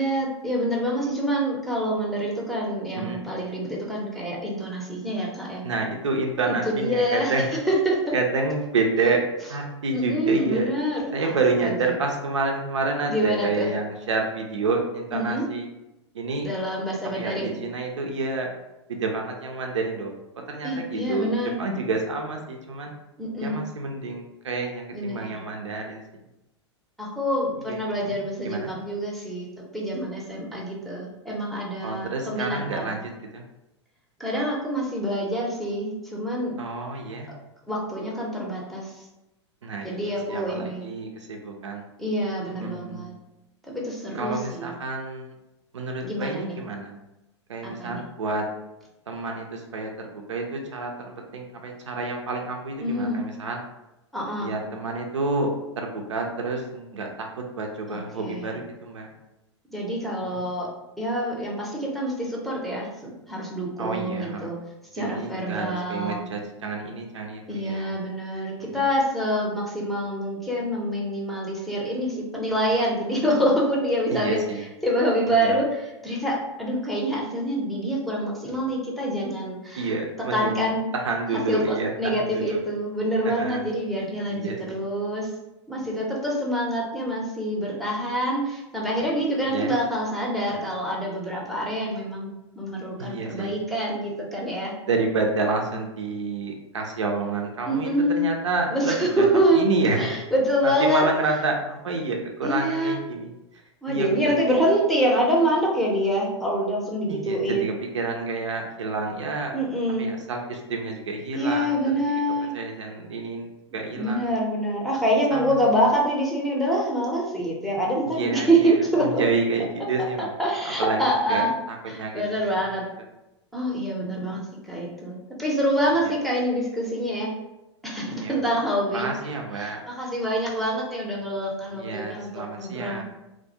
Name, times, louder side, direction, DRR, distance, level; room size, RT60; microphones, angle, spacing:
voice 1, 0.0-5.6 6.5-7.3 7.7-8.1 9.9-11.4 11.6-11.9 13.1-13.7 15.1-15.4 16.4-17.6 20.6-21.6 23.2-23.6 24.9-25.4 27.0-29.5 29.7-32.9 34.2-36.5 37.7-39.1 39.8-40.9 42.0-43.1 43.6-44.7 46.0-46.6 47.8-48.0 52.8-53.2 54.1-54.5 57.9-58.6 59.7-60.7 61.0-64.6 64.9-66.3 67.5-74.4 74.8-79.9 80.3-80.9 81.3-85.3 85.7-94.7 97.7-98.3 98.7-101.3 102.4-103.0 103.8-107.7 109.5-110.1 111.3-112.5 114.0-119.2 120.2-121.5 121.9-122.9 123.5-127.3 127.8-129.1 129.6-132.3 132.6-133.0, equal, ahead, -4 dB, 0.6 m, -26 dB
voice 2, 5.6-7.4 8.1-9.2 9.5-10.7 11.1-15.7 16.1-16.5 17.1-18.5 18.9-20.1 20.5-21.3 21.6-22.9 23.4-26.0 27.7-28.7 31.8-33.4 36.6-37.3 39.6-41.9 42.5-43.1 44.1-45.3 45.7-46.9 47.5-48.5 49.1-53.6 54.4-55.5 55.8-59.1 60.2-60.4 63.8-64.5 65.0-67.9 68.7-68.8 74.1-74.6 75.4-75.6 79.8-82.6 83.2-83.6 84.3-84.6 89.5-89.7 93.0-93.5 94.9-99.3 99.5-100.1 100.6-104.3 107.1-109.6 110.0-111.8 112.5-113.5 113.7-114.2 115.3-115.4 118.1-118.7 119.0-120.3 120.8-121.0 121.3-122.7 124.3-124.4 126.0-126.1 128.1-128.5 128.9-129.8 131.7-133.0, right 3 dB, 85° right, 2 dB, 0.4 m, -29 dB
2.2 x 2.1 x 2.7 m, 0.95 s
figure-of-eight pair, 100°, 15 cm